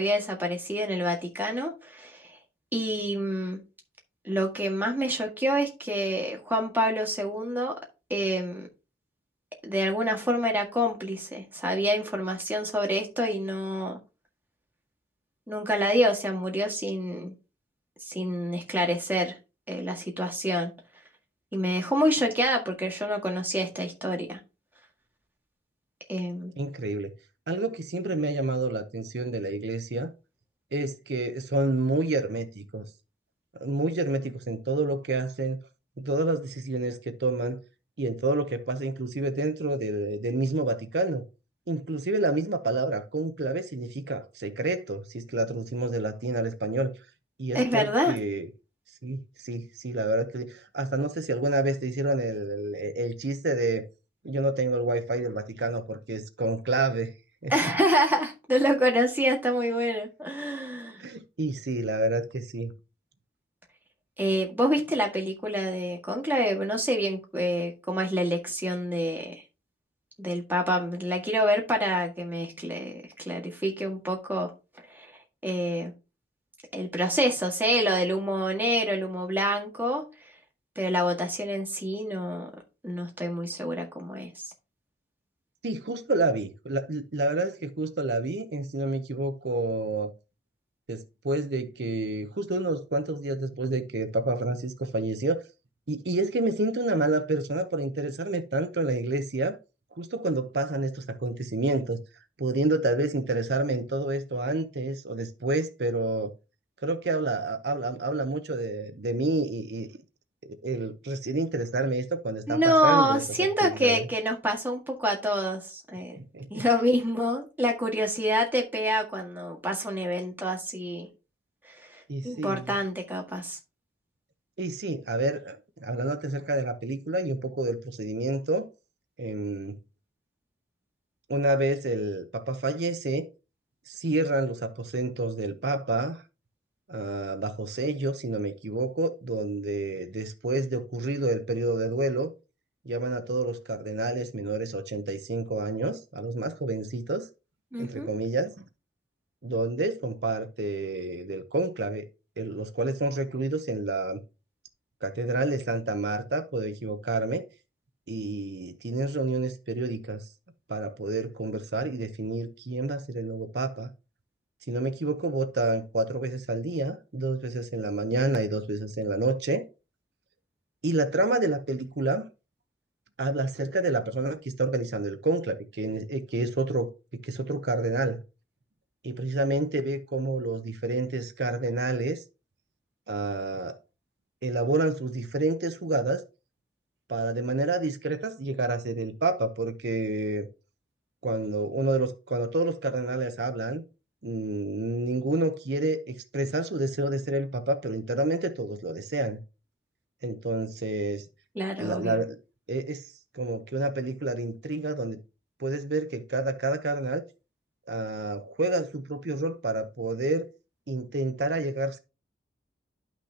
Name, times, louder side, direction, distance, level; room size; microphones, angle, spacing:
voice 1, 0.0-2.2 2.7-3.6 4.2-7.8 8.1-8.7 9.6-14.0 15.5-17.3 18.0-19.3 19.7-20.7 21.5-24.4 26.1-26.5 47.5-48.2 57.5-61.1 64.2-69.3 70.2-74.5 74.9-75.1 75.4-75.9 76.7-80.0 80.7-82.5 82.8-84.3 112.5-116.2 116.5-121.1 122.2-123.6 147.7-148.1 201.5-202.2, equal, 10° right, 1.8 m, -27 dB
voice 2, 26.6-27.1 27.5-30.1 30.7-32.8 33.5-35.6 36.0-37.6 38.0-41.2 41.7-46.9 47.4-48.5 49.0-53.8 54.2-57.1 57.4-57.5 61.0-62.7 85.6-90.1 90.9-95.4 95.9-99.6 100.0-102.0 102.4-106.3 106.8-109.9 110.5-114.1 116.1-116.6 122.1-122.8 124.6-128.7 129.2-129.8 131.3-133.3 133.9-136.2 136.9-142.3 142.9-147.3 147.8-148.6 149.4-152.0 152.4-154.2 155.0-157.4 158.1-160.2 160.7-163.9 164.7-169.6 170.8-172.3 173.2-178.2 179.0-182.2 183.1-183.8 184.4-186.2 187.1-190.5 191.2-193.8 194.2-199.4 200.2-201.2 201.8-202.4 202.7-205.2 205.6-207.2 207.9-210.5 210.9-212.0, right 2 dB, 70° right, 0.8 m, -29 dB
11.5 x 6.0 x 2.8 m
head